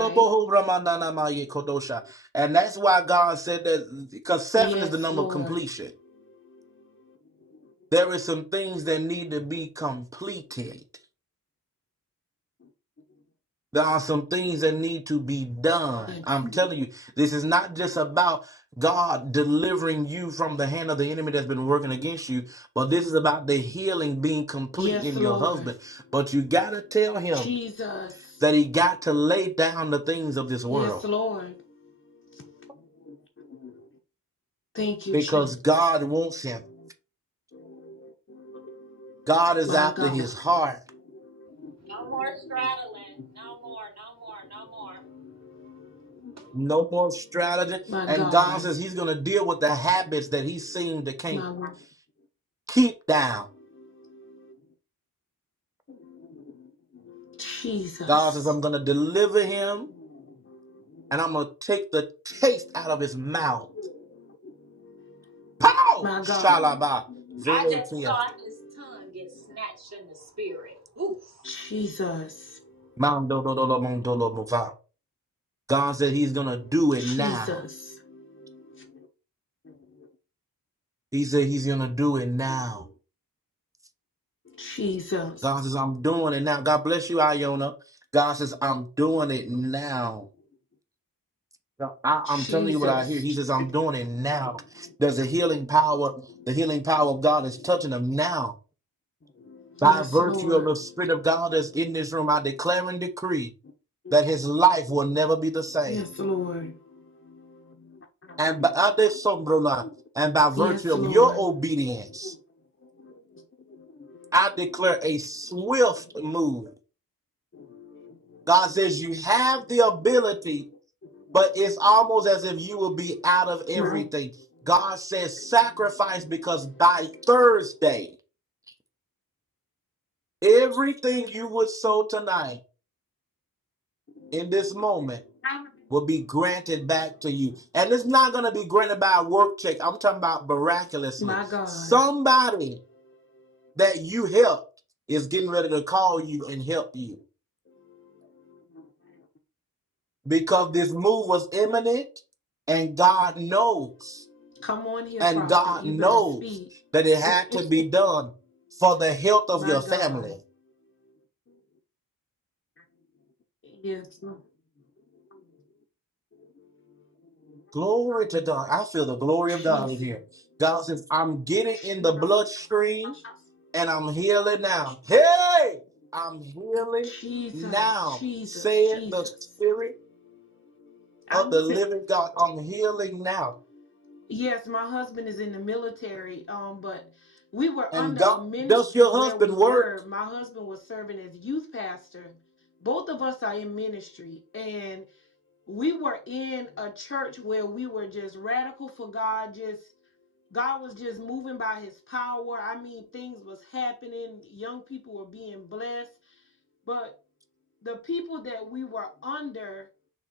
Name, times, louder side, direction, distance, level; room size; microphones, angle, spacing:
voice 1, 0.0-5.9 7.9-10.8 13.7-25.6 25.9-27.5 28.4-31.0 35.1-36.6 39.3-40.8 46.5-47.8 48.1-51.4 52.7-53.5 58.1-59.9 61.1-63.7 65.6-67.0 67.4-68.1 73.0-74.7 75.7-77.5 81.1-82.8 85.4-87.7 88.1-90.3 91.8-98.5 99.8-103.5 104.1-106.0 108.4-109.8 110.1-112.3 114.3-116.7 118.5-120.6 121.3-124.3 124.7-128.1 130.4-132.6 134.3-135.2 135.9-141.3 141.7-142.8 143.8-144.6 145.1-147.2 150.3-152.0 152.7-154.2 155.2-156.4 156.9-158.3 158.8-160.4 167.7-170.2 170.6-173.2 173.7-175.8 176.1-177.1 177.5-178.2 178.5-179.2 179.6-179.9 181.3-183.5 187.9-188.4 188.7-189.8, right 2 dB, 10° right, 0.9 m, -24 dB
voice 2, 4.6-5.7 6.1-7.7 9.4-9.5 12.6-12.7 16.0-16.2 16.5-16.7 22.3-22.5 24.7-25.7 26.0-26.1 27.3-28.4 30.6-33.9 34.7-35.5 35.8-35.9 36.5-36.9 37.5-39.3 39.7-40.3 41.1-42.2 42.5-42.6 43.2-43.7 44.4-46.8 47.9-48.7 50.4-51.0 51.2-51.9 53.7-54.5 55.9-58.9 59.9-61.1 62.3-62.4 63.0-65.6 66.0-66.8 67.1-67.5 68.8-69.6 71.4-73.0 76.9-79.1 79.6-80.1 82.5-82.9 84.5-85.5 89.5-89.7 90.2-90.3 92.2-93.4 93.7-93.8 94.3-94.9 96.3-97.1 99.4-101.2 101.9-102.0 102.5-102.6 104.0-104.2 105.9-108.7 109.8-109.9 110.5-111.5 112.1-112.4 112.8-113.4 113.7-114.4 115.6-115.8 117.5-118.5 121.0-121.4 122.7-122.8 123.7-124.1 125.4-125.5 126.5-126.7 134.2-134.5 134.7-134.8 135.4-136.0 136.7-137.0 137.5-137.6 141.2-142.0 143.1-143.4 147.8-149.2 154.2-156.7 157.2-157.6 159.5-160.3 161.5-161.6 162.8-162.9 163.6-164.4 165.3-165.4 166.4-166.7 167.0-167.1 167.4-167.6 169.5-169.9 171.7-172.3 173.0-173.3 174.9-175.0 177.0-179.1 180.2-181.8 184.0-192.3 192.8-195.0 195.7-199.9 200.5-206.4 206.9-207.1 207.8-209.9, left 3 dB, 35° left, 1.0 m, -34 dB
voice 3, 41.9-45.2 46.4-46.6 67.4-71.4, right 3 dB, 45° right, 2.4 m, -33 dB
6.4 x 3.3 x 4.5 m
wide cardioid pair, 100°, 36 cm